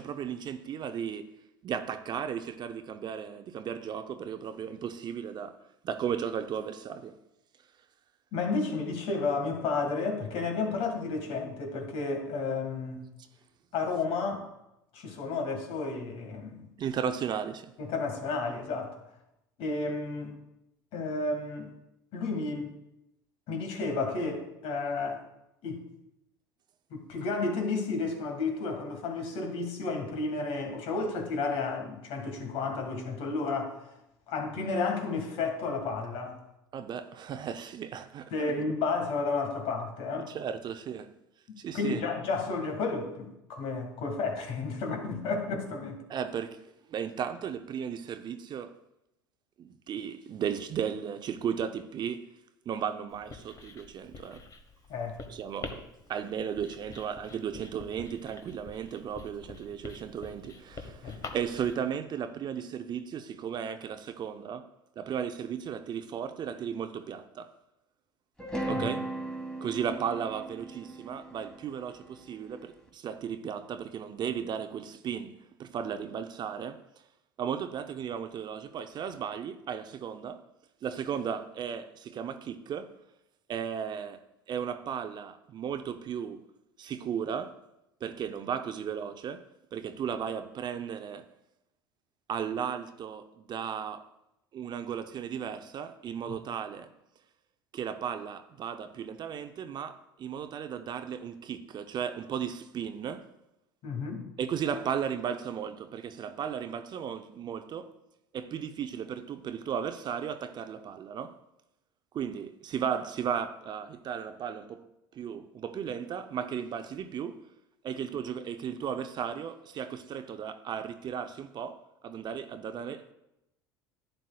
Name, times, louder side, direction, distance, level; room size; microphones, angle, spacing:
voice 1, 0.0-1.3 1.6-5.6 5.8-7.2 16.8-17.7 36.7-38.3 40.3-41.1 41.6-42.0 46.1-46.6 46.9-48.7 49.6-52.3 52.7-54.4 55.3-55.8 56.1-64.7 65.0-67.5 68.6-69.0 69.6-76.8 77.4-80.4 80.8-82.9 83.5-84.2 84.5-86.4 86.8-87.6 88.0-89.4 89.7-91.3 92.3-94.0 94.5-96.9 97.7-103.3 104.4-107.9 108.3-111.3 112.1-117.4 117.8-123.1, right 8 dB, 40° right, 0.6 m, -35 dB
voice 2, 8.3-13.1 13.7-14.5 14.9-16.7 17.8-19.0 19.6-20.3 20.9-21.7 22.1-22.7 23.5-25.2 25.6-25.9 26.9-33.8 34.3-36.4 38.3-40.3 41.5-46.0 54.9-55.2 61.0-61.3 68.7-68.9 103.8-104.3, left 4 dB, 55° left, 1.8 m, -32 dB
Writing, 53.1-61.7, left 4 dB, 30° left, 1.2 m, -46 dB
sound 1, 68.4-72.6, right 1 dB, 5° left, 1.8 m, -37 dB
11.0 x 9.0 x 2.3 m
hypercardioid pair, 75°, 11 cm